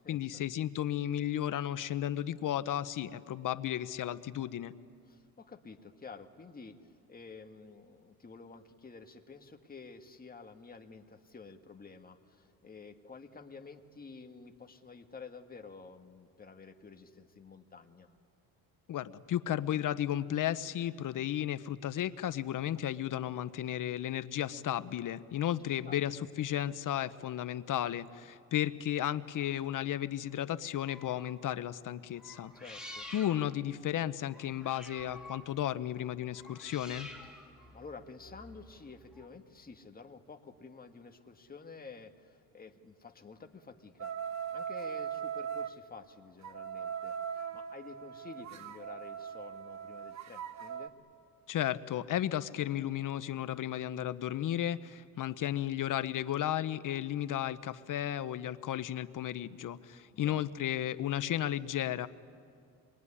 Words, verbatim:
Quindi se i sintomi migliorano scendendo di quota, sì, è probabile che sia l'altitudine. Ho capito, chiaro. Quindi ehm, ti volevo anche chiedere se penso che sia la mia alimentazione il problema. E quali cambiamenti mi possono aiutare davvero mh, per avere più resistenza in montagna? Guarda, più carboidrati complessi, proteine e frutta secca sicuramente aiutano a mantenere l'energia stabile. Inoltre, bere a sufficienza è fondamentale perché anche una lieve disidratazione può aumentare la stanchezza. Certo. Tu noti differenze anche in base a quanto dormi prima di un'escursione? Allora, pensandoci, effettivamente sì, se dormo poco prima di un'escursione eh, faccio molta più fatica, anche su percorsi facili generalmente. Ma hai dei consigli per migliorare il sonno prima del trekking? Certo, evita schermi luminosi un'ora prima di andare a dormire, mantieni gli orari regolari e limita il caffè o gli alcolici nel pomeriggio. Inoltre, una cena leggera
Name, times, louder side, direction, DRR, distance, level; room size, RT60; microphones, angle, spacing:
voice 1, 0.1-4.7 18.9-32.5 33.1-37.1 51.5-62.1, left 11 dB, 50° left, 14 dB, 0.9 m, -34 dB
voice 2, 5.1-18.1 25.7-26.0 32.5-33.1 37.2-44.1 44.5-50.9 60.1-60.5, left 4 dB, 20° left, 5 dB, 1.8 m, -51 dB
sound 1, 30.9-31.4 32.1-39.3, left 1 dB, ahead, 3.0 m, -50 dB
sound 2, 44.0-45.7 46.4-50.9, right 8 dB, 40° right, 1.3 m, -40 dB
26.5 x 22.0 x 9.9 m, 2.3 s
cardioid pair, 105°, 40 cm